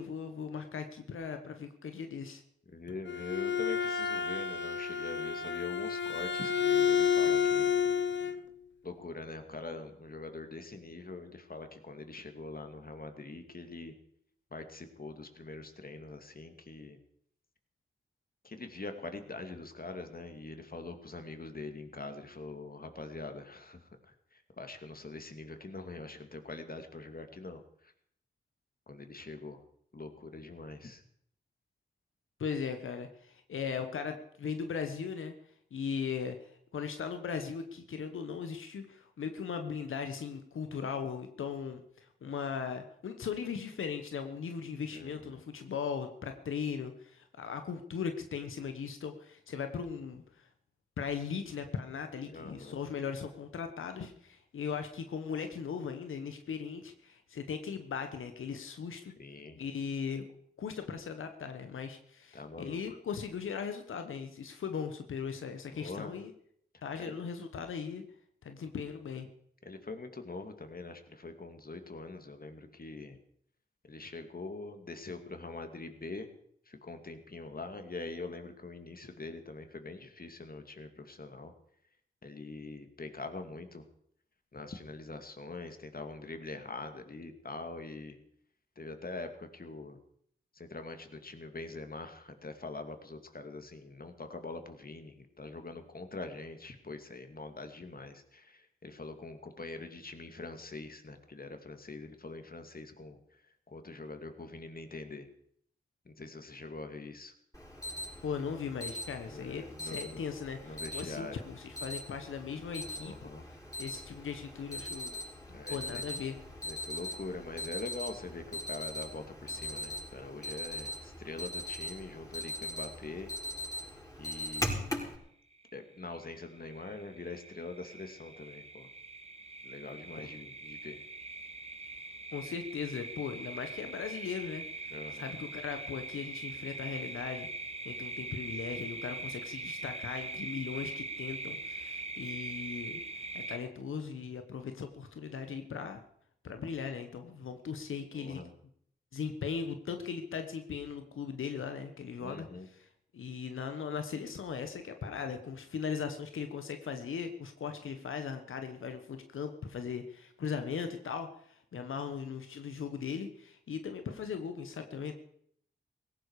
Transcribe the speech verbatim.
Vou, vou marcar aqui pra, pra ver qualquer dia desse. Vê, vê. Eu também preciso ver, né? Não cheguei a ver, só vi alguns cortes que ele fala que loucura, né? O cara, um jogador desse nível, ele fala que quando ele chegou lá no Real Madrid, que ele participou dos primeiros treinos, assim, que, que ele via a qualidade dos caras, né? E ele falou pros amigos dele em casa, ele falou, rapaziada, eu acho que eu não sou desse nível aqui não, hein? Eu acho que eu não tenho qualidade pra jogar aqui não. Quando ele chegou, loucura demais. Pois é, cara. É, o cara vem do Brasil, né? E quando a gente tá no Brasil aqui, querendo ou não, existe meio que uma blindagem assim, cultural. Então, uma. São níveis diferentes, né? Um nível de investimento no futebol, pra treino, a, a cultura que tem em cima disso. Então, você vai pra um. Pra elite, né? Pra nata ali, que Aham. só os melhores são contratados. E eu acho que como moleque novo ainda, inexperiente, você tem aquele baque, né? Aquele susto. Sim, Ele custa pra se adaptar, né? Mas tá maluco. ele conseguiu gerar resultado, né? Isso isso foi bom, superou essa, essa questão Boa. e tá gerando resultado aí, tá desempenhando bem. Ele foi muito novo também, né? Acho que ele foi com dezoito anos. Eu lembro que ele chegou, desceu pro Real Madrid B, ficou um tempinho lá, e aí eu lembro que o início dele também foi bem difícil no time profissional. Ele pecava muito nas finalizações, tentava um drible errado ali e tal, e teve até a época que o centroavante do time, o Benzema, até falava pros outros caras assim, não toca a bola pro Vini, tá jogando contra a gente. Pô, isso aí é maldade demais. Ele falou com um companheiro de time em francês, né? Porque ele era francês, ele falou em francês com, com outro jogador pro Vini não entender. Não sei se você chegou a ver isso. Pô, não vi, mas, cara, isso aí é, isso aí é tenso, né? No Como assim, vestiário. tipo, vocês fazem parte da mesma equipe, esse tipo de atitude eu acho, pô, É, nada a ver. é que loucura, mas é legal você ver que o cara dá a volta por cima, né? Então, hoje é estrela do time, junto ali com o Mbappé, e é, na ausência do Neymar, né? Virar estrela da seleção também, pô. Legal demais de, de ver. Com certeza, pô, ainda mais que é brasileiro, né? Aham. Sabe que o cara, pô, aqui a gente enfrenta a realidade, então tem privilégio, e o cara consegue se destacar entre milhões que tentam, e é talentoso e aproveita essa oportunidade aí pra, pra brilhar, né? Então vamos torcer aí que ele Porra. desempenhe o tanto que ele tá desempenhando no clube dele lá, né? Que ele joga. Uhum. E na, na, na seleção, essa que é a parada, com as finalizações que ele consegue fazer, com os cortes que ele faz, a arrancada que ele faz no fundo de campo pra fazer cruzamento e tal. Me amarro no, no estilo de jogo dele e também pra fazer gol, quem sabe também.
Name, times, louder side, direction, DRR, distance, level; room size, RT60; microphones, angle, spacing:
voice 1, 0.0-2.4 32.4-35.3 35.7-50.5 51.0-59.1 59.6-60.2 60.6-66.3 66.8-68.0 68.4-69.3 108.2-115.2 115.7-116.3 130.1-130.2 132.3-137.5 137.8-146.0 146.4-148.4 149.1-152.9 153.1-165.1, left 6 dB, 90° left, 7 dB, 1.2 m, -38 dB
voice 2, 2.7-7.7 8.8-13.9 14.5-17.0 18.4-23.9 24.3-27.6 28.9-29.6 29.9-31.0 44.9-45.3 52.3-52.8 59.2-59.6 62.3-62.8 65.7-66.1 67.0-67.3 69.7-73.2 73.8-76.3 76.7-81.5 82.2-83.8 84.5-88.2 88.8-90.0 90.6-103.2 103.7-105.3 106.1-107.3 109.3-110.2 110.6-111.4 112.9-113.4 115.5-116.0 116.6-123.3 124.2-125.0 125.7-128.9 129.6-131.0 134.9-135.3 148.1-148.5 152.2-152.7, left 3 dB, 45° left, 7 dB, 2.5 m, -44 dB
Bowed string instrument, 2.9-8.4, left 8 dB, 65° left, 1.0 m, -30 dB
Alarm, 107.5-125.1, left 1 dB, 15° left, 6.8 m, -41 dB
sound 1, 125.5-125.8 126.1-143.6, right 3 dB, 30° right, 1.6 m, -42 dB
17.5 x 16.0 x 4.9 m, 0.66 s
cardioid pair, 40°, 20 cm